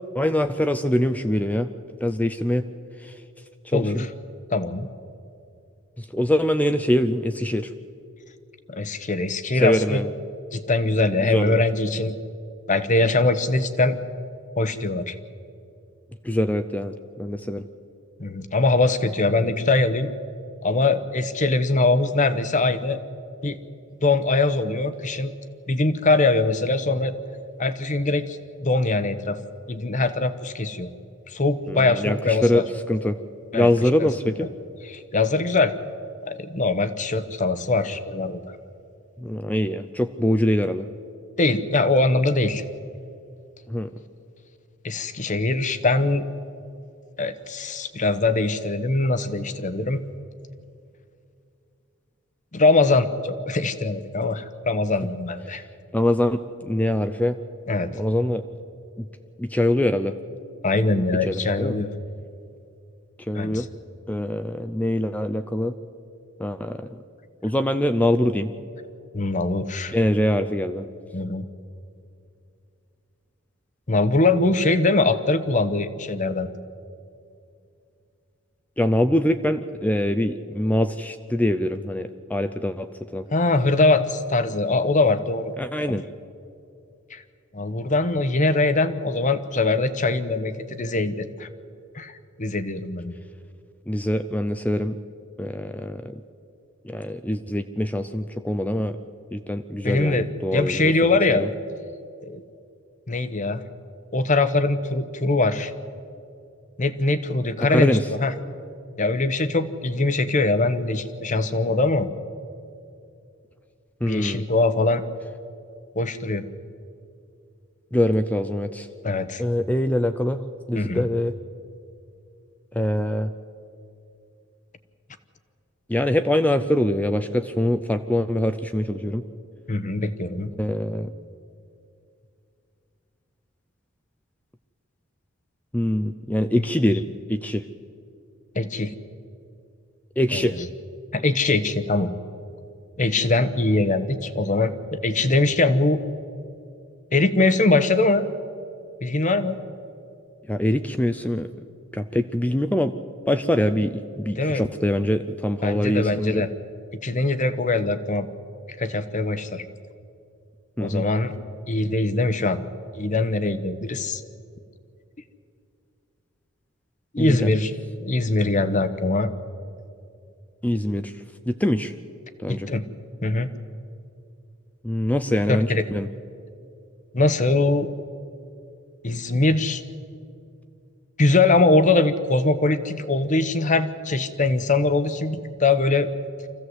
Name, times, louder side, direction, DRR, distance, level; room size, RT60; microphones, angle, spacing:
voice 1, 0.0-1.7 2.0-2.7 3.0-3.1 3.6-4.1 6.0-7.7 9.5-10.1 11.2-11.6 16.2-17.6 31.7-33.2 33.5-34.5 39.2-40.9 43.7-43.9 55.9-57.4 57.9-58.5 59.0-59.1 59.4-60.2 61.3-61.8 63.2-63.7 64.1-65.7 66.4-67.0 67.4-68.5 69.9-70.9 78.8-83.3 85.6-86.0 93.9-95.0 95.4-96.2 96.8-99.0 99.3-100.9 101.3-101.5 107.7-108.0 114.0-114.4 117.9-118.9 119.4-120.4 120.7-121.3 122.7-123.3 125.9-129.2 130.6-131.1 135.7-137.0 137.3-137.6 140.2-140.6 150.5-151.5 151.9-152.9 153.3-156.4 160.8-161.0 167.2-167.5 170.6-171.1 171.5-171.9 172.4-172.7 174.8-176.1, left 1 dB, 5° left, 9 dB, 0.5 m, -24 dB
voice 2, 4.5-4.9 8.7-10.0 10.5-12.1 12.7-14.0 14.6-15.2 18.2-20.1 20.6-23.0 23.4-23.6 24.0-25.3 25.7-27.1 27.6-28.4 28.6-29.4 29.7-30.9 31.3-32.6 33.5-33.7 34.0-34.1 34.9-35.7 36.2-38.4 41.4-42.6 44.8-46.2 47.2-50.0 52.5-55.6 57.7-57.9 60.6-61.9 63.3-63.6 69.1-69.9 71.1-71.4 73.9-76.5 83.3-85.5 85.9-86.0 87.1-87.2 87.5-91.5 91.9-93.1 99.8-101.5 102.2-102.4 103.1-103.6 104.1-105.7 106.8-108.3 109.0-112.1 114.0-115.0 116.0-116.4 119.0-119.4 120.7-121.1 129.7-130.5 138.5-138.9 140.3-140.7 141.1-142.1 143.0-146.0 147.1-148.3 149.0-149.6 154.4-154.7 155.6-156.5 157.0-158.3 158.8-159.6 160.8-161.3 161.7-162.6 162.9-164.2 167.1-167.7 168.0-169.3 172.5-172.8 173.2-173.5 175.5-175.8 177.1-177.9 179.0-179.8 181.2-186.1, left 2 dB, 40° left, 12 dB, 1.0 m, -22 dB
25.0 x 15.5 x 8.0 m, 2.5 s
head